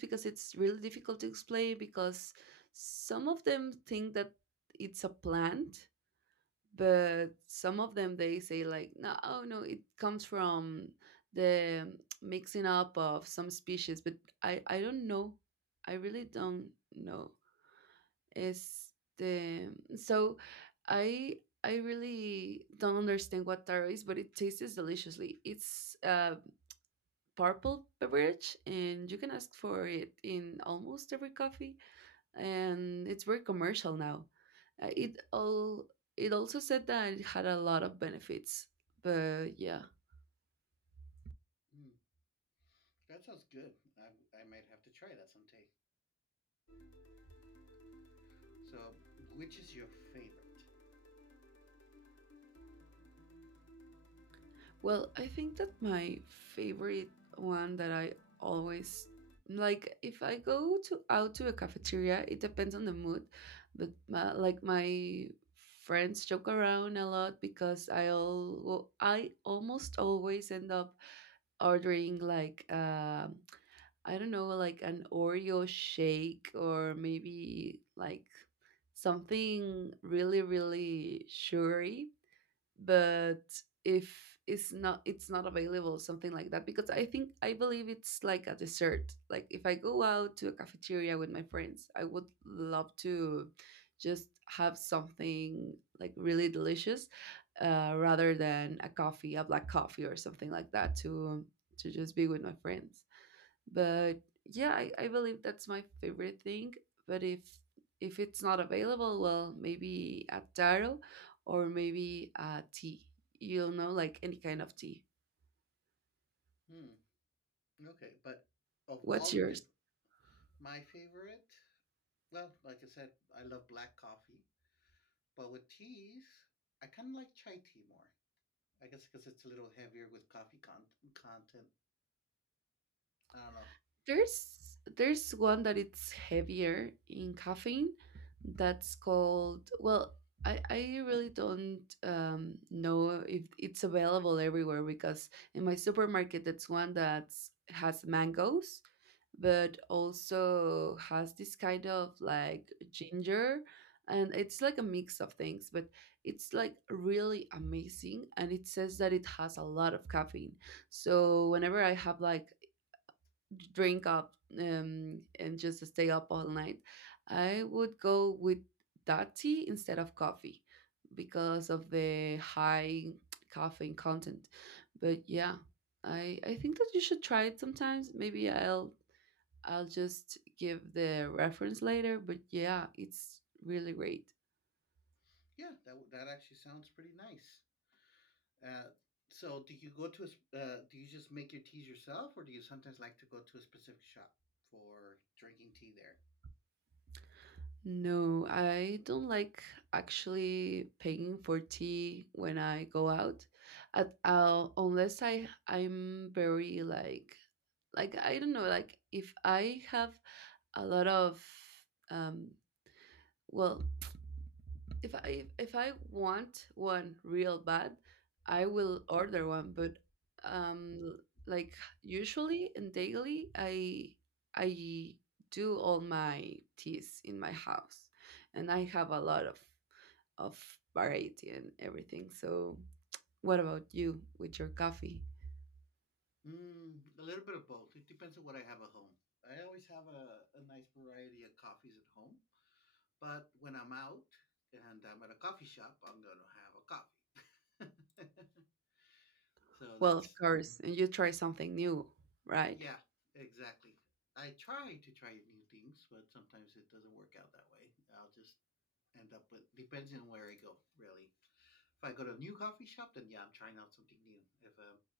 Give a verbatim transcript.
because it's really difficult to explain, because some of them think that it's a plant, but some of them they say like, no, oh no, it comes from the mixing up of some species. But i i don't know, I really don't know. Is the so i I really don't understand what taro is, but it tastes deliciously. It's a purple beverage, and you can ask for it in almost every coffee, and it's very commercial now. Uh, it all it also said that it had a lot of benefits, but yeah. Mm, that sounds good. I, I might have to try that someday. So, which is your favorite? Well, I think that my favorite one that I always like, if I go to out to a cafeteria, it depends on the mood, but my, like my friends joke around a lot because I all well, I almost always end up ordering like um I don't know, like an Oreo shake, or maybe like something really really sugary. But if it's not it's not available, something like that, because I think I believe it's like a dessert. Like if I go out to a cafeteria with my friends, I would love to just have something like really delicious, uh, rather than a coffee, a black coffee or something like that, to to just be with my friends. But yeah, I, I believe that's my favorite thing. But if if it's not available, well, maybe a taro, or maybe a tea, you'll know, like any kind of tea. Hmm. Okay, but of What's all the yours? different, my favorite, well, like I said, I love black coffee. But with teas, I kind of like chai tea more. I guess because it's a little heavier with coffee con- content. I don't know. There's there's one that it's heavier in caffeine, that's called, well, I, I really don't um, know if it's available everywhere, because in my supermarket that's one that has mangoes, but also has this kind of like ginger, and it's like a mix of things, but it's like really amazing, and it says that it has a lot of caffeine. So whenever I have like drink up, um, and just stay up all night, I would go with that tea instead of coffee, because of the high caffeine content. But yeah, I I think that you should try it sometimes. Maybe I'll I'll just give the reference later. But yeah, it's really great. Yeah, that w- that actually sounds pretty nice. Uh, so, do you go to a? s- Uh, do you just make your teas yourself, or do you sometimes like to go to a specific shop for drinking tea there? No, I don't like actually paying for tea when I go out, at, uh, unless I I'm very like like I don't know, like if I have a lot of um well, if I if I want one real bad, I will order one. But um, like usually and daily, I I do all my teas in my house, and I have a lot of of variety and everything. So, what about you with your coffee? Mm, a little bit of both. It depends on what I have at home. I always have a, a nice variety of coffees at home, but when I'm out and I'm at a coffee shop, I'm gonna have a coffee. So Well, of that's course, and you try something new, right? yeah, exactly. I try to try new things, but sometimes it doesn't work out that way. I'll just end up with depends on where I go, really. If I go to a new coffee shop, then yeah, I'm trying out something new. If um,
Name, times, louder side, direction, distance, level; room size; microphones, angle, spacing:
voice 1, 0.0-4.3 4.8-5.8 6.7-12.0 12.2-14.1 14.4-15.3 15.9-16.7 16.9-17.3 18.4-18.7 19.2-21.3 21.6-26.4 27.4-34.2 34.8-35.8 36.2-38.6 39.0-39.9 54.6-57.1 57.4-58.1 58.4-59.0 59.5-65.3 65.8-71.3 71.6-73.4 73.7-78.4 79.0-82.1 82.8-89.0 89.3-101.4 101.8-102.8 103.1-104.2 104.5-106.7 107.1-107.4 108.0-113.0 113.4-115.0 119.1-119.5 134.1-134.4 135.0-137.9 138.4-140.1 140.4-147.2 147.7-148.8 149.4-162.4 163.5-164.2 164.5-168.6 169.1-170.5 171.1-173.1 173.5-175.6 176.0-178.9 179.6-183.1 183.6-184.2 197.4-197.6 197.8-203.3 203.6-207.2 207.9-208.8 209.1-211.8 212.1-212.5 213.0-213.1 213.5-214.1 215.0-218.0 218.5-219.9 220.4-221.2 221.5-224.1 224.5-225.1 225.5-226.5 226.9-227.8 228.2-229.6 230.0-230.1 230.4-232.8 233.4-235.2 250.0-252.0 252.5-252.7, right 6 dB, 50° right, 0.3 m, -36 dB
voice 2, 42.7-45.6 48.3-50.7 116.7-117.0 117.8-118.4 118.9-119.6 120.3-121.7 122.3-124.4 125.4-126.5 126.9-128.1 128.8-131.7 133.3-133.7 185.3-187.6 187.9-188.3 188.6-188.9 189.3-194.3 194.7-196.2 236.4-239.1 239.4-242.4 242.7-244.4 244.7-247.0 247.3-247.9 248.2-248.5 249.0-249.4 249.7-250.3 252.7-253.0 253.3-253.9 254.4-258.5 259.1-261.3 261.6-265.0, left 3 dB, 50° left, 0.7 m, -52 dB
sound 1, 46.7-59.4, equal, 70° left, 1.0 m, -61 dB
5.8 x 2.6 x 2.3 m
head